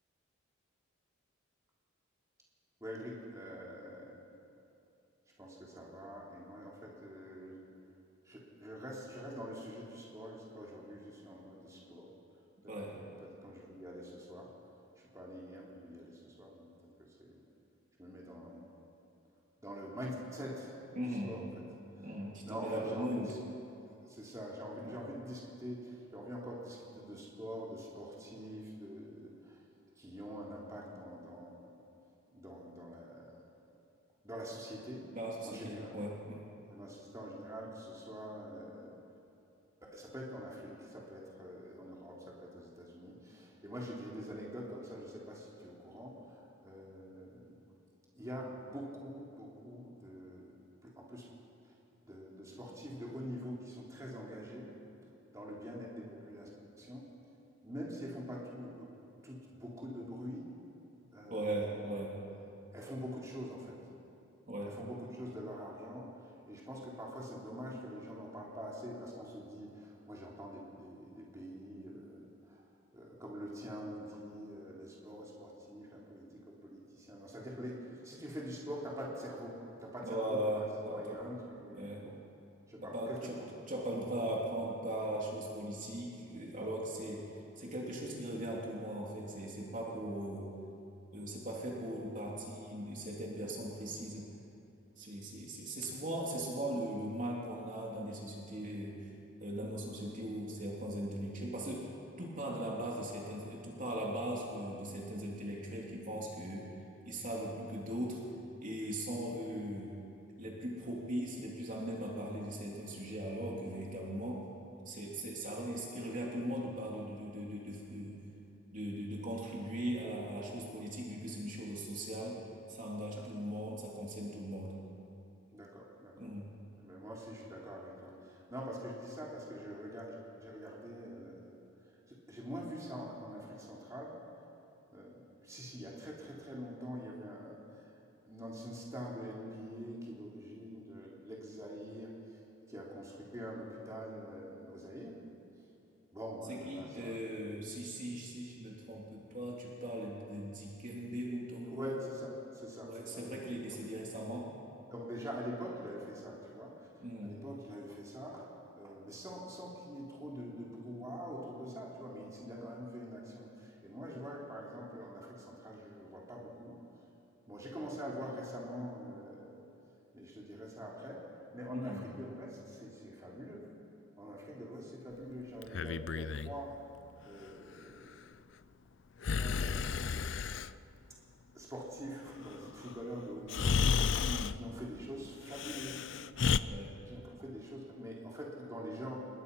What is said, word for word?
Ouais, oui, euh, je pense que ça va. Et moi, en fait, euh, je, je reste, je reste dans le sujet du sport. Jusqu'à aujourd'hui, je suis en mode sport. Ouais. Euh, peut-être quand je vais y aller ce soir. Je suis pas allé hier, mais je vais y aller ce soir. Donc peut-être que c'est, je me mets dans, dans le mindset du sport, en fait. Mmh. Tu Non, en fait, j'ai envie de, c'est ça, j'ai envie, j'ai envie de discuter, j'ai envie encore de discuter de sport, de sportifs, de, de- qui ont un impact dans, dans, dans, dans la, dans la société dans la en société. général. Ouais. Dans la société en général, que ce soit, euh, bah, ça peut être en Afrique, ça peut être euh, en Europe, ça peut être aux États-Unis. Et moi, j'ai des, des anecdotes comme ça, je ne sais pas si tu es au courant. Euh, Il y a beaucoup, beaucoup de, en plus, de, de sportifs de haut niveau qui sont très engagés dans le bien-être des populations, même si elles ne font pas tout- toutes beaucoup de bruit, Ouais, euh, ouais, elles font beaucoup de choses en fait. Elles ouais. font beaucoup de choses de leur argent. Et je pense que parfois c'est dommage que les gens n'en parlent pas assez parce qu'on se dit, moi j'entends des, des- des pays euh, euh, comme le tien, on dit euh, les sports sportifs, la politique aux politiciens. Non, c'est-à-dire que les- si tu fais du sport, tu n'as pas de cerveau. Tu n'as pas de Ouais, cerveau pour faire ça. ouais, Regarde, ouais. bon, je sais T'as pas, pas, qu'est-ce tu que tu n'as pas le droit à prendre ta chose politique, alors que c'est c'est quelque chose qui revient à tout le monde en fait. C'est c'est pas pour euh, c'est pas fait pour une partie, une certaine personne précise. C'est c'est- c'est- c'est souvent, c'est souvent le, le mal qu'on a dans des sociétés, euh, dans nos sociétés où certains intellectuels, parce que tout part de la base de certains, tout part à la base de, de certains intellectuels qui pensent que ils savent plus que d'autres et sont euh, les plus propices, les plus à même à parler de certains sujets, alors que véritablement, c'est, c'est, ça revient, il revient à tout le monde de, parler- de, de, de, de, de, de- de contribuer à la, à la chose politique, vu que c'est une chose sociale, ça engage tout le monde, ça concerne tout le monde. D'accord, d'accord. Mhm. Mais moi aussi, je suis d'accord avec toi. Non, parce que je dis ça parce que je regarde, j'ai regardé, euh, j'ai moins vu ça en, en Afrique centrale. Euh, si, si, il y a très très très longtemps, il y avait un, une ancienne star de N B A qui est d'origine de l'ex-Zaïre, qui a construit un hôpital euh, au Zaïre. Bon, C'est euh, là, qui, ça. euh, si, si, si je ne me trompe pas, tu parles de Dikembe Ouais, Mutombo. c'est ça, c'est ça, Ouais, c'est c'est ça. vrai qu'il est décédé récemment. Donc déjà à l'époque, il avait fait ça, tu vois. À l'époque, il avait fait ça, euh, mais sans, sans qu'il y ait trop de, de brouhaha autour de ça, tu vois. Mais il a quand même fait une action. Et moi, je vois, par exemple, en Afrique centrale, je ne le vois pas beaucoup. Bon, j'ai commencé à le voir récemment, euh, mais je te dirai ça après. Mais en Afrique de Mhm. l'Ouest, c'est c'est fabuleux. En Afrique de l'Ouest, c'est fabuleux. Genre, Il y a, Heavy il y a breathing. trois, euh, trois euh, sportifs, donc footballeurs de haut niveau, qui ont fait des choses fabuleuses, Ouais. qui ont fait des choses, mais en fait, dans les gens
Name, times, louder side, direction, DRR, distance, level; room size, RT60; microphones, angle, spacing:
voice 1, 2.8-4.2 5.4-7.6 8.3-12.1 12.8-14.5 15.1-16.7 17.0-17.3 18.0-18.6 19.6-20.7 21.0-21.5 22.4-23.4 24.0-29.6 30.0-31.7 32.3-33.4 34.2-35.1 35.4-36.0 36.6-39.0 39.9-47.6 48.1-50.5 50.8-51.3 52.0-54.7 55.3-56.5 56.8-57.1 57.6-58.9 59.2-60.5 61.1-61.8 62.7-63.8 64.6-66.1 66.5-72.3 72.9-80.6 80.9-82.1 82.7-83.4 123.1-123.2 125.5-126.3 126.8-131.6 132.1-134.1 134.9-137.8 138.2-142.1 142.7-145.1 146.1-147.2 151.7-153.2 153.7-154.0 154.9-156.7 157.2-166.7 167.5-169.6 170.1-171.2 171.5-173.6 174.2-176.8 177.2-178.2 179.3-180.3 181.5-183.8 184.6-186.1 187.0-189.3, equal, 15° right, -4 dB, 3.6 m, -45 dB
voice 2, 20.9-21.4 22.0-23.3 24.8-25.0 35.1-36.5 61.3-62.2 64.5-64.7 80.0-81.2 81.7-82.0 82.8-83.4 83.7-90.5 91.1-94.3 95.0-99.1 99.4-101.9 102.2-106.7 107.0-108.2 108.6-110.0 110.4-114.5 114.8-118.2 118.7-122.4 122.7-124.8 126.2-126.5 146.5-151.9 152.9-154.5 157.0-157.4 171.7-172.1 184.1-184.6 186.6-186.9, right 1 dB, 40° right, -3 dB, 3.2 m, -39 dB
Breathing, 175.6-176.5 179.2-180.7 182.9-183.0 183.5-184.6 185.5-186.6, left 6 dB, 60° left, 0.5 m, -32 dB
28.0 x 21.0 x 5.6 m, 2.7 s
head